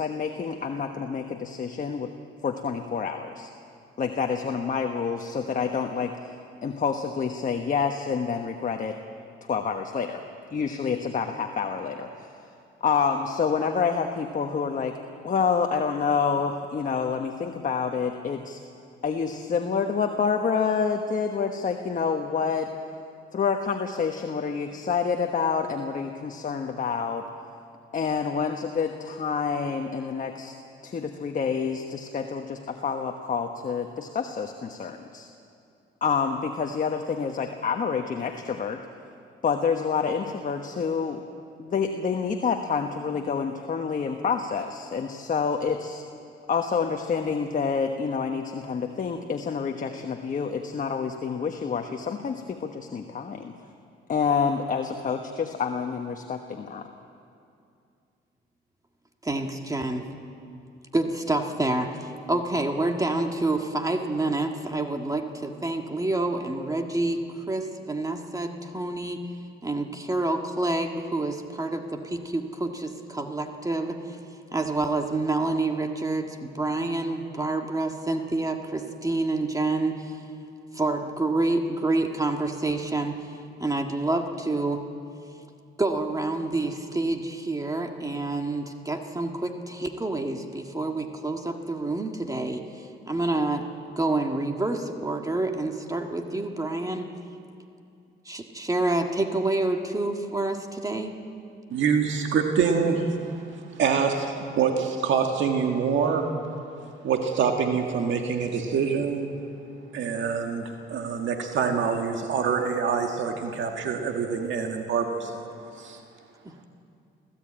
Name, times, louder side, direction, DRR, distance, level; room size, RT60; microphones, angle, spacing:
voice 1, 0.0-2.1 2.4-3.5 4.0-6.2 6.6-9.0 9.4-10.2 10.5-12.3 12.8-15.0 15.2-18.6 19.0-22.7 23.3-27.3 27.9-30.5 30.8-35.3 36.0-38.9 39.4-41.2 41.6-46.0 46.5-53.5 54.1-56.9, left 6 dB, 40° left, 4 dB, 1.2 m, -28 dB
voice 2, 59.2-60.1 60.9-69.2 69.6-74.0 74.5-80.2 80.7-83.2 83.6-84.8 85.8-97.1 98.3-101.2 116.5-116.6, right 2 dB, 15° right, 4 dB, 1.7 m, -28 dB
voice 3, 101.7-103.5 103.7-106.3 107.0-109.3 109.9-115.5 115.7-116.0, right 6 dB, 70° right, 3 dB, 1.8 m, -25 dB
24.0 x 15.5 x 8.8 m, 2.5 s
cardioid pair, 90°, 20 cm